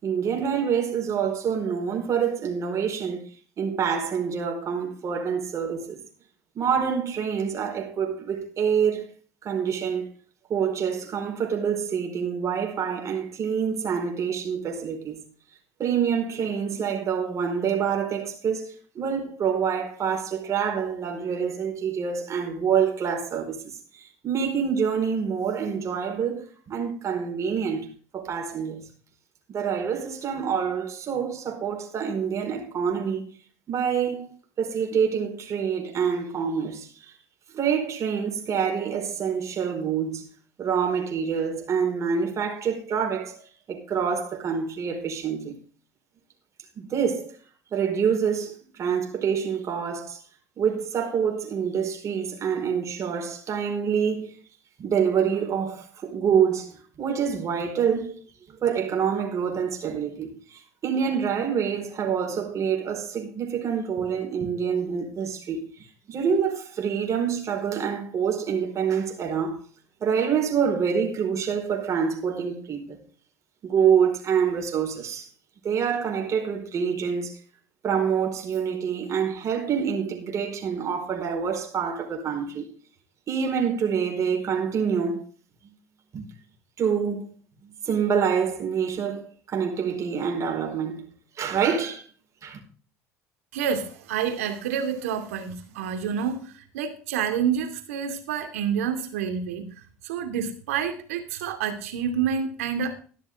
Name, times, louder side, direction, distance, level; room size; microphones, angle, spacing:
voice 1, 0.0-3.3 3.6-6.0 6.5-9.0 9.4-10.1 10.5-15.2 15.8-28.8 29.5-33.3 33.7-37.1 37.5-40.3 40.6-43.4 43.7-45.6 46.8-47.3 47.7-50.2 50.6-54.4 54.8-58.1 58.5-69.6 70.0-73.0 73.6-75.3 75.6-77.4 77.8-82.7 83.3-85.2 86.1-86.2 86.8-87.3 87.6-91.1 91.4-92.0 92.4-92.6, right 7 dB, 45° right, 4.8 m, -26 dB
voice 2, 93.5-99.6 100.0-103.0, right 7 dB, 80° right, 2.6 m, -28 dB
13.0 x 12.5 x 3.7 m
hypercardioid pair, 75°, 8 cm